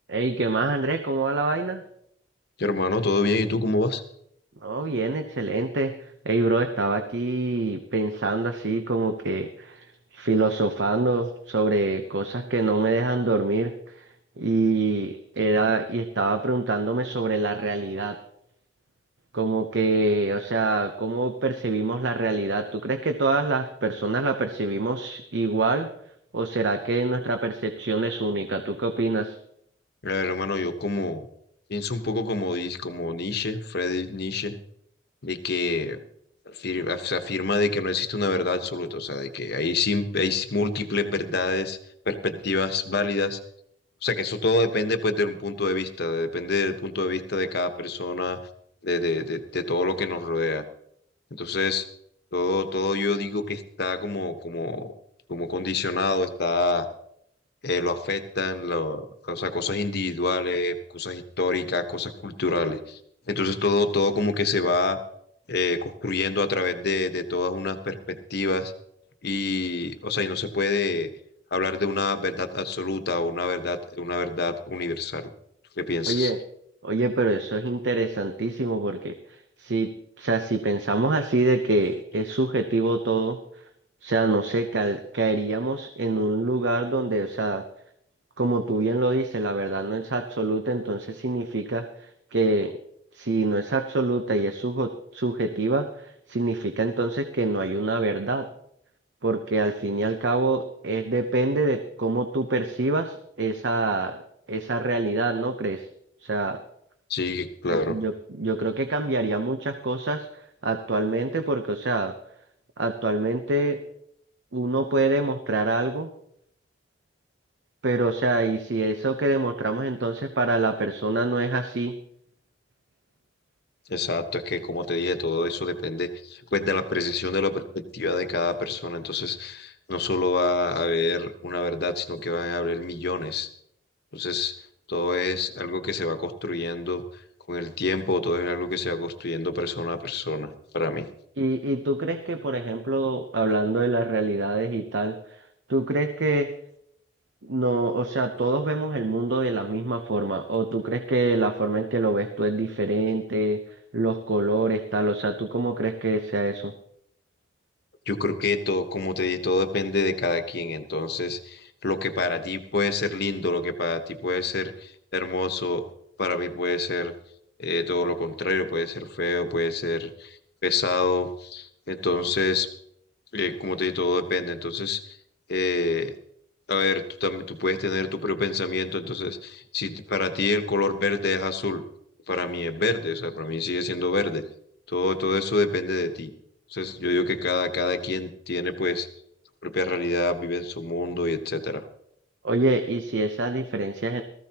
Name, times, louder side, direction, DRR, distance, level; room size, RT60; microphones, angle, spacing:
voice 1, 0.1-1.8 4.6-5.9 6.2-9.9 10.1-14.0 14.4-18.2 19.3-25.9 26.3-29.4 76.1-76.4 76.8-79.2 79.6-83.4 84.0-87.6 88.4-92.7 93.1-98.5 99.2-104.2 104.5-105.9 106.2-106.6 107.7-110.3 110.6-112.1 112.8-113.8 114.5-116.1 117.8-122.0 141.4-145.4 145.7-146.5 147.4-153.6 153.9-156.7 192.4-194.2, right 2 dB, 75° right, 7 dB, 0.9 m, -25 dB
voice 2, 2.6-4.0 30.0-31.3 31.7-34.6 35.2-36.0 36.5-41.8 42.0-43.4 44.0-48.4 48.8-50.6 51.3-51.9 52.3-54.9 55.3-56.9 57.6-63.0 63.3-65.0 65.5-68.7 69.2-71.1 71.5-75.3 75.8-76.3 107.1-108.0 123.9-133.5 134.1-134.5 134.9-137.2 137.5-141.1 158.1-165.9 166.2-167.1 167.6-172.7 173.3-175.2 175.5-176.1 176.7-181.8 182.3-184.4 184.9-186.3 186.7-189.1 189.6-191.9, left 3 dB, 60° left, 8 dB, 1.1 m, -27 dB
18.5 x 14.5 x 2.9 m, 0.71 s
head